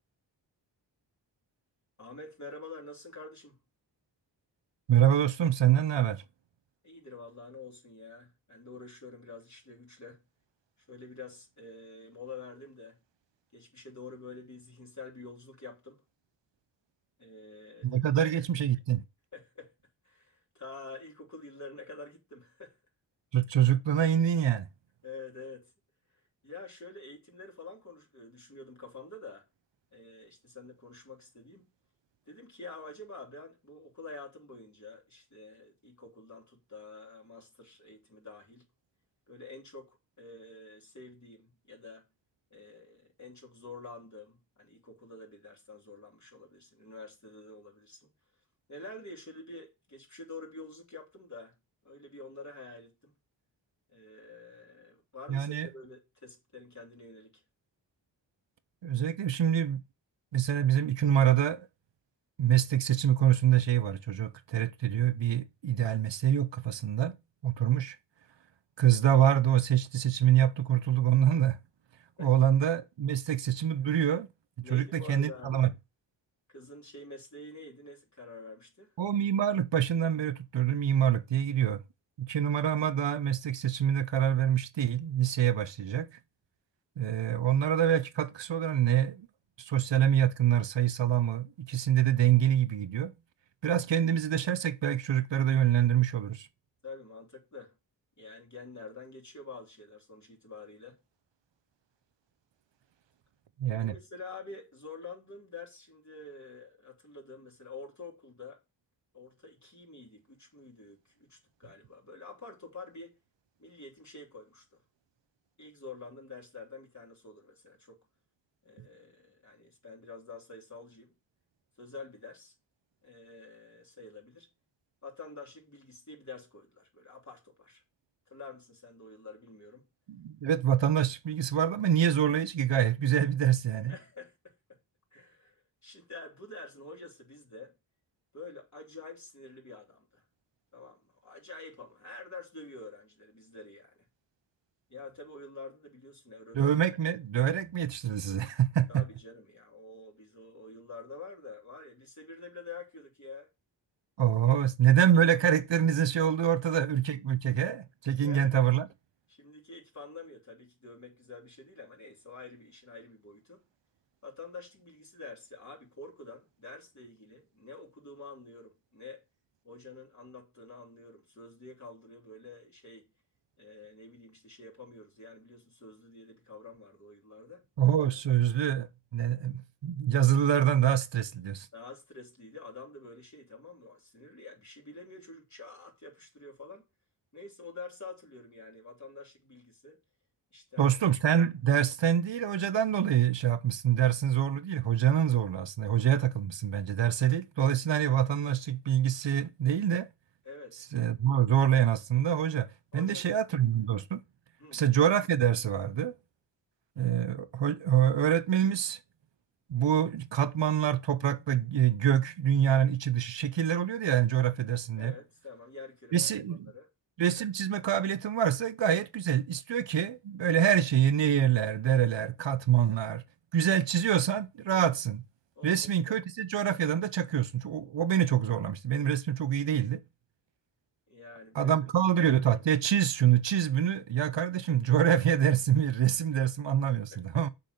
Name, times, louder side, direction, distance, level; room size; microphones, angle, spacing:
voice 1, 2.0-3.6 6.8-10.2 10.9-13.0 13.5-16.0 17.2-18.0 19.3-19.7 20.0-22.8 25.0-25.7 26.4-29.4 29.9-31.7 32.3-38.7 39.3-42.0 42.5-48.1 48.7-51.5 51.8-53.1 53.9-57.4 72.2-72.3 74.6-75.7 76.5-78.9 87.1-87.3 96.8-97.7 98.2-101.0 103.7-108.6 109.1-113.1 113.6-114.8 115.6-118.0 118.6-121.1 121.8-122.5 123.0-124.5 125.0-127.8 128.3-129.8 133.9-134.8 135.1-137.7 138.3-140.2 140.7-144.0 144.9-146.6 148.9-153.5 154.5-154.6 158.1-158.6 159.3-163.6 164.2-169.2 169.6-173.1 173.6-177.7 181.7-186.8 187.3-190.0 190.5-191.0 200.4-200.8 202.9-203.3 204.6-204.8 215.0-216.2 216.7-216.9 225.6-226.2 231.1-232.0 237.1-237.4, left 3 dB, 40° left, 2.9 m, -47 dB
voice 2, 4.9-6.2 17.8-19.0 23.3-24.7 55.3-55.7 58.8-59.8 60.3-61.7 62.4-67.1 67.4-68.0 68.8-71.6 72.2-74.3 74.6-75.7 79.0-81.8 82.2-86.1 87.0-89.3 89.6-93.1 93.6-96.5 103.6-103.9 130.1-134.0 146.5-149.0 154.2-158.9 177.8-181.7 190.8-200.1 200.9-204.2 204.7-206.2 207.0-209.0 209.7-215.1 216.1-216.7 217.2-223.2 223.5-225.2 225.6-230.0 231.6-237.5, right 10 dB, 80° right, 0.7 m, -26 dB
6.6 x 4.1 x 6.6 m
cardioid pair, 55°, 43 cm